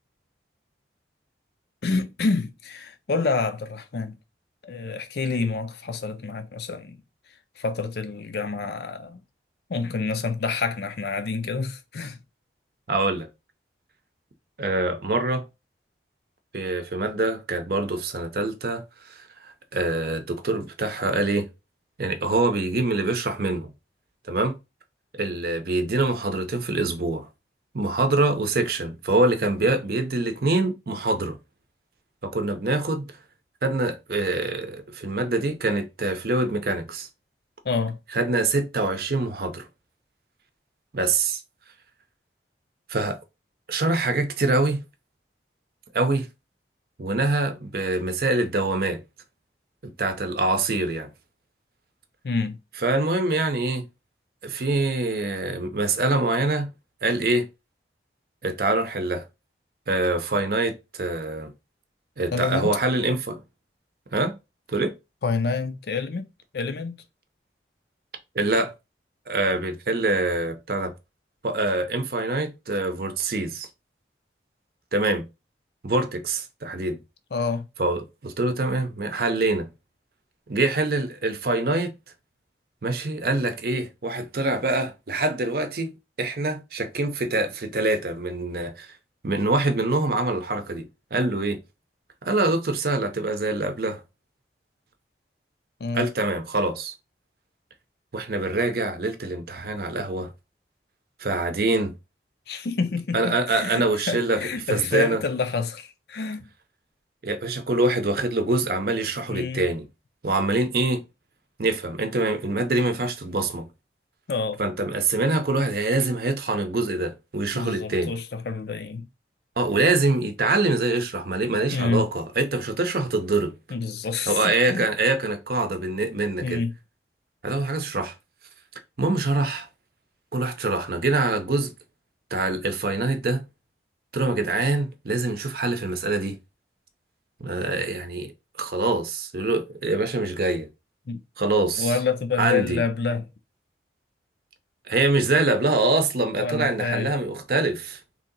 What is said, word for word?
قول لي يا عبد الرحمن، اه، احكي لي مواقف حصلت معاك مثلا فترة الجامعة. ممكن مثلا تضحكنا احنا قاعدين كده. اقول لك. آه مره في في ماده كانت برضو في سنه تالتة. آه الدكتور بتاعها قال ايه؟ يعني هو بيجيب من اللي بيشرح منه. تمام. اللي بيدينا محاضرتين في الاسبوع، محاضره وسيكشن، فهو اللي كان بي- بيدي الاتنين محاضره. فكنا بناخد خدنا آه في الماده دي كانت فلويد ميكانكس. اه. خدنا ستة وعشرين محاضره بس. فشرح حاجات كتير قوي قوي، ونهى بمسائل الدوامات بتاعت الأعاصير يعني. امم. فالمهم يعني إيه، في مسألة معينة قال إيه، تعالوا نحلها. فاينايت. هو element حل الإنفا. ها تقول إيه؟ finite element element لا. آه، بنحل آه، بتاع ده انفاينايت فورتسيز. تمام. فورتكس تحديدا. اه. فقلت له تمام حلينا. جه يحل الفاينايت. ماشي، قال لك ايه، واحد طلع بقى لحد دلوقتي احنا شاكين في تا في ثلاثة من من واحد منهم عمل الحركة دي. قال له ايه؟ قال له يا دكتور سهلة، هتبقى زي اللي قبلها. قال امم. تمام خلاص. واحنا بنراجع ليلة الامتحان على القهوة، فقاعدين انا انا أنا والشلة فهمت الفسدانة. اللي حصل. يا باشا كل واحد واخد له جزء عمال يشرحه امم. للتاني، وعمالين ايه، نفهم. انت ما- المادة دي ما ينفعش تتبصمج. اه. فانت مقسمينها، كل واحد لازم هيطحن الجزء ده ويشرحه بالظبط، للتاني. واشرح الباقيين. اه، ولازم يتعلم ازاي يشرح. مالي- ماليش امم. علاقة، انت مش هتشرح هتتضرب. هو بالظبط. ايه كان ايه كانت قاعدة بالن- منا كده. امم. هتاخد حاجة تشرحها. المهم شرح. كل واحد شرحنا، جينا على الجزء بتاع ال- الفاينانت ده. قلت لهم يا جدعان لازم نشوف حل في المسألة دي. آه يعني خلاص، يقولوا يا باشا مش جاية. خلاص ولا تبقى زي اللي عندي. قبلها. هي مش زي اللي قبلها اصلا، طلع ولا ان حلها حاجة. مختلف.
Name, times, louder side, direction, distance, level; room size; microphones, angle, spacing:
voice 1, 1.8-4.2 4.6-7.0 7.6-9.2 9.7-12.2 37.6-38.0 52.2-52.6 62.3-62.7 65.2-66.3 66.5-67.0 68.6-68.7 77.3-77.7 95.8-96.1 102.5-106.5 109.3-109.6 114.3-114.6 117.5-119.1 121.7-122.1 123.7-124.8 126.4-126.7 141.1-141.2 141.8-143.3 146.4-147.1, left 4 dB, 65° left, 0.5 m, -28 dB
voice 2, 12.9-13.3 14.6-15.4 16.5-18.8 19.1-21.5 22.0-23.7 24.3-24.5 25.1-27.3 27.7-31.4 32.2-33.0 33.6-37.1 38.1-39.7 40.9-41.4 42.9-43.2 43.7-44.8 45.9-46.3 47.0-49.0 49.8-51.1 52.8-53.8 54.4-56.7 57.0-57.5 58.4-59.2 59.9-61.5 62.2-63.4 64.1-64.3 64.7-64.9 68.3-68.7 69.3-70.9 71.4-73.7 74.9-75.2 75.8-77.0 77.8-79.7 80.5-81.9 82.8-85.9 86.2-88.9 89.2-90.8 91.1-91.6 92.2-94.0 95.9-96.9 98.1-100.3 101.2-101.9 103.1-105.2 107.2-109.9 110.2-111.0 111.6-113.7 114.6-118.1 119.6-123.5 124.3-126.6 127.4-128.1 129.0-129.7 130.3-131.7 132.3-133.4 134.1-136.4 137.4-138.3 138.6-140.7 141.4-141.9 142.4-142.8 144.9-148.0, right 2 dB, 55° right, 0.6 m, -24 dB
3.0 x 2.7 x 3.9 m
head